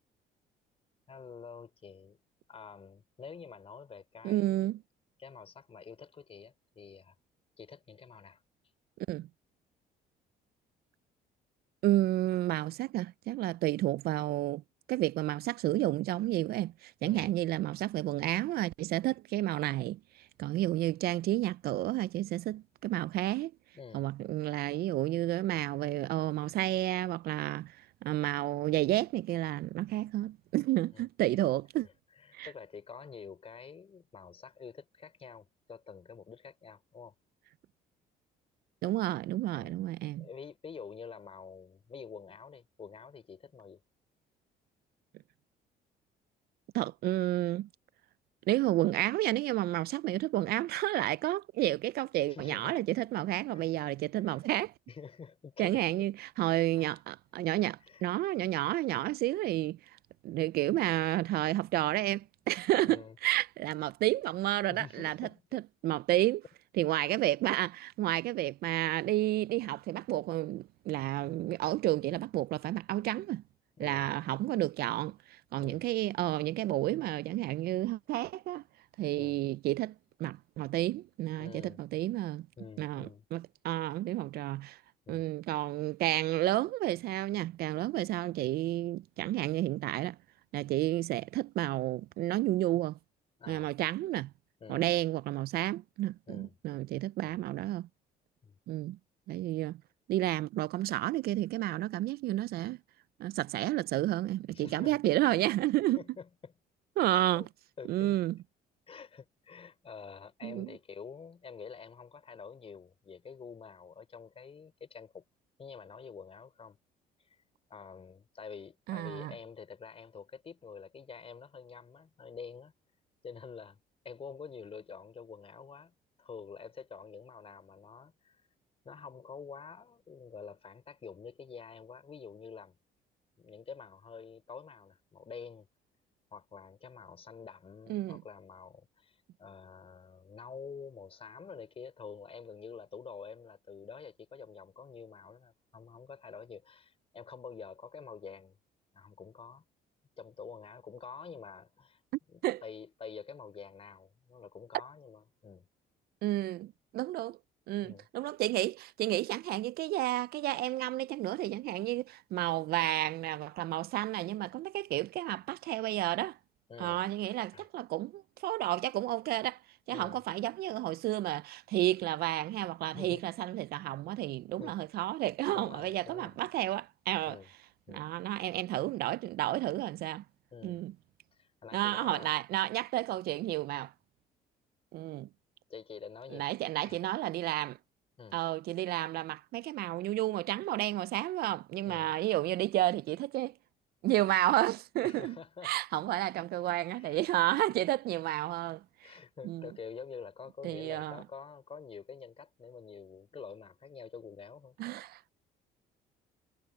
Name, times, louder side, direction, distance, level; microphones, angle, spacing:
voice 1, 1.1-2.2 2.5-4.7 5.2-7.2 7.6-8.4 17.0-17.3 23.7-24.1 30.9-31.1 31.8-37.1 39.5-39.7 40.0-43.8 52.3-52.7 53.5-53.6 54.2-54.3 54.9-56.0 56.8-56.9 57.9-58.0 62.8-63.1 64.7-65.4 73.8-74.1 75.6-75.8 79.1-79.4 81.4-81.8 82.6-83.2 85.1-85.2 93.4-93.7 94.6-94.9 96.3-96.5 97.2-97.4 98.4-98.6 104.5-105.0 106.0-106.5 107.1-107.5 107.8-108.2 108.9-115.2 115.6-116.8 117.2-117.4 117.7-122.7 123.2-123.8 124.0-128.5 128.8-132.7 133.4-135.7 136.3-148.6 148.9-149.6 150.2-152.0 152.3-155.7 157.8-158.0 166.7-167.0 167.5-167.7 169.9-170.2 172.9-173.2 174.6-174.8 175.5-176.3 177.2-177.5 177.9-178.1 180.5-180.8 181.3-182.4 185.7-186.5 186.8-187.0 188.2-188.4 191.9-192.1 195.0-195.7 197.0-197.2 199.0-204.8, left 6 dB, 35° left, 4.5 m, -48 dB
voice 2, 4.2-4.8 9.1-9.3 11.8-14.6 14.9-23.5 23.9-31.9 32.3-32.5 38.8-40.3 46.7-47.7 48.5-54.7 55.6-66.4 66.7-73.4 73.8-78.6 79.0-82.5 82.8-84.8 85.1-90.2 90.5-93.0 93.5-94.3 94.7-97.9 98.7-99.0 99.3-99.8 100.1-102.8 103.2-106.0 107.0-107.4 107.9-108.4 110.4-110.8 118.9-119.3 137.9-138.2 152.4-152.6 156.2-157.4 157.7-166.4 166.8-169.6 169.9-177.4 177.9-180.2 180.6-180.9 181.7-183.9 184.9-185.3 186.3-187.8 188.3-193.6 194.0-195.4 195.6-199.1 199.4-199.7 200.6-201.2 204.8-205.2, right 15 dB, 65° right, 0.4 m, -31 dB
cardioid pair, 110°, 17 cm